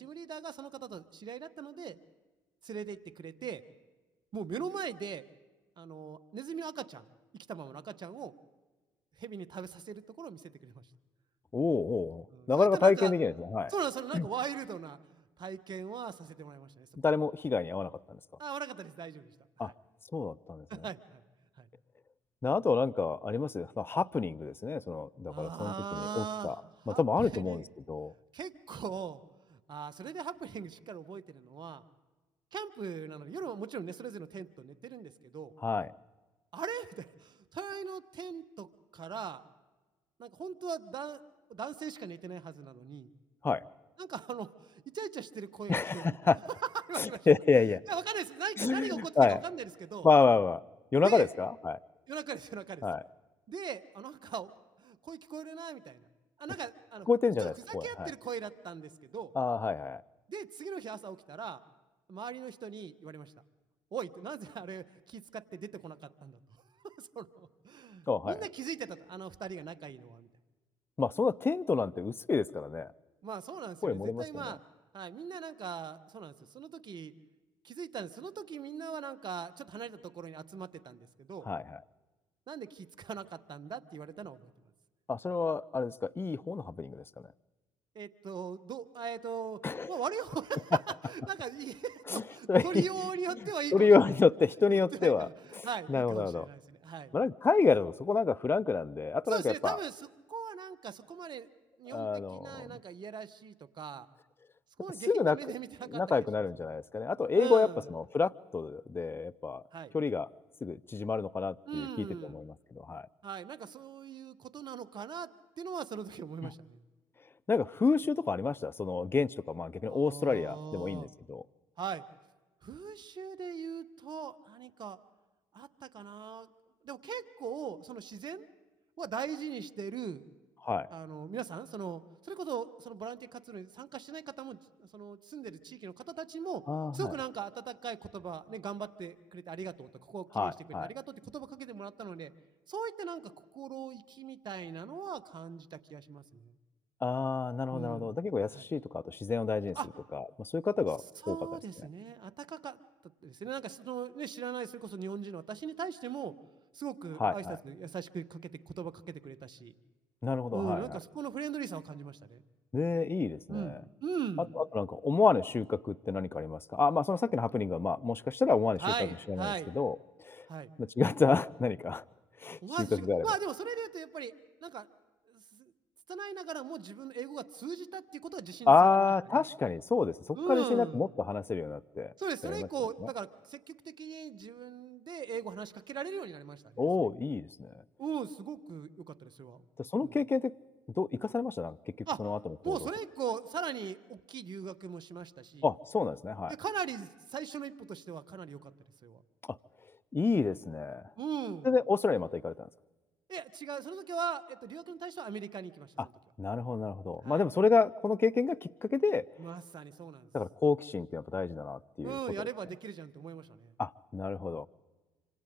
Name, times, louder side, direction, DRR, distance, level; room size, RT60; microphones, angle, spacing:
voice 1, 0.0-2.0 2.6-3.6 4.3-5.2 5.8-7.1 7.5-8.3 9.2-10.8 12.3-13.1 13.7-16.9 18.4-19.3 19.6-19.7 20.7-21.2 21.6-21.7 25.3-27.6 28.3-29.2 29.5-31.8 32.5-35.5 36.5-38.7 38.9-39.4 40.2-41.2 41.5-43.1 44.0-46.2 46.6-47.3 47.9-50.1 51.0-51.3 52.1-52.8 53.5-54.5 54.8-56.0 56.4-57.1 57.4-59.3 60.3-61.6 62.1-63.3 63.9-66.4 66.8-70.3 73.2-74.6 74.9-77.1 77.6-81.5 82.5-84.5 87.9-89.6 89.9-93.9 94.7-95.3 95.6-97.1 99.3-101.5 101.8-104.1 104.8-106.0 107.3-107.8 109.7-109.9 111.7-112.4 113.2-115.3 115.6-116.8 119.8-121.1 121.8-122.0 122.6-125.0 125.5-126.5 126.8-128.5 129.0-130.2 130.9-136.6 136.9-140.5 140.8-142.3 142.7-146.6 147.7-148.2 148.5-148.6 149.7-149.9 151.2-152.8 153.2-156.3 156.7-159.7 160.5-162.4 163.5-164.5 168.8-169.7 170.5-170.7 172.6-174.3 174.6-174.9 175.3-175.7 176.1-179.4 180.3-181.1 182.2-186.9 188.0-189.7 190.0-190.1 192.1-192.2 192.6-195.7 196.5-198.7 199.0-199.2 201.2-201.7 203.3-205.9 207.2-207.4 209.4-210.3 212.0-213.7, right 7 dB, 50° right, 15 dB, 1.2 m, -40 dB
voice 2, 11.5-13.7 14.1-14.2 17.0-18.2 19.6-19.7 20.1-20.8 22.4-26.6 26.9-27.6 27.9-28.1 35.6-35.9 43.4-43.6 45.7-46.4 47.0-47.8 48.6-49.4 50.0-50.6 50.9-51.8 52.8-53.0 57.1-58.1 59.4-60.0 68.1-68.4 71.0-72.9 73.8-74.5 81.4-81.8 85.1-87.0 89.6-89.9 92.1-92.2 92.5-92.8 93.7-95.3 95.6-96.5 97.1-99.8 101.9-102.8 105.1-105.4 105.9-109.6 109.9-110.3 110.6-112.1 112.3-113.1 117.5-121.4 130.6-130.9 136.7-137.1 140.3-140.9 147.0-149.8 150.1-151.4 157.2-157.6 160.2-160.8 162.7-163.8 164.6-168.8 169.3-170.0 170.2-170.5 170.8-172.0 172.4-173.2 178.7-182.1 182.4-182.7 186.8-187.7 189.8-190.5 191.0-191.8 192.2-192.4 192.7-192.8 195.6-196.5 199.5-199.6 200.1-201.0 201.6-202.7 206.4-209.3 210.3-212.2 213.8-214.7, left 4 dB, 25° left, 19 dB, 0.6 m, -29 dB
26.0 x 26.0 x 3.8 m, 1.2 s
hypercardioid pair, 60°, 10 cm